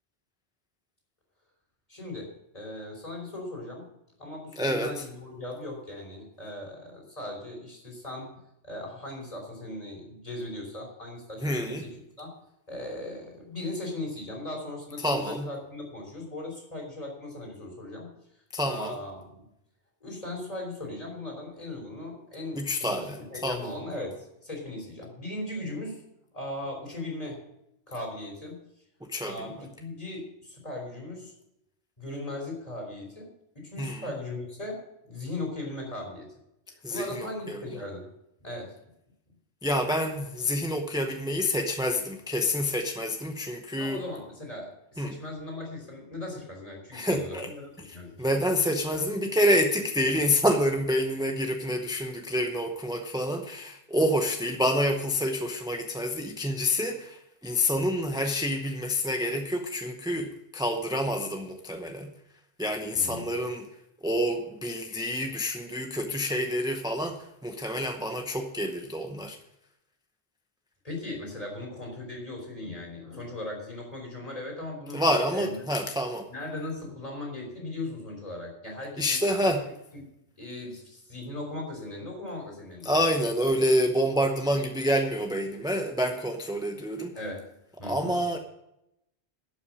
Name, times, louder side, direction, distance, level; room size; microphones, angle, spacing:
voice 1, 1.9-3.9 4.2-8.3 8.6-12.3 12.7-18.1 18.7-19.4 20.0-26.0 26.3-27.4 27.9-28.6 29.2-31.3 32.0-36.3 36.7-38.1 38.4-38.7 43.8-48.3 51.9-52.1 62.9-63.4 70.8-75.0 75.3-75.5 76.3-79.4 79.9-80.0 80.4-83.0 87.1-87.5 87.8-88.2, left 2 dB, 35° left, 3.3 m, -38 dB
voice 2, 4.6-5.0 11.4-11.8 15.0-15.5 18.5-18.9 22.5-23.7 29.1-29.3 33.8-34.0 36.8-37.6 39.6-44.0 45.0-45.1 46.9-47.5 48.2-62.1 62.6-63.7 64.0-69.4 74.9-76.3 79.0-79.6 82.8-87.2 87.8-88.4, equal, 5° right, 0.6 m, -28 dB
12.0 x 5.8 x 8.2 m
omnidirectional pair, 1.1 m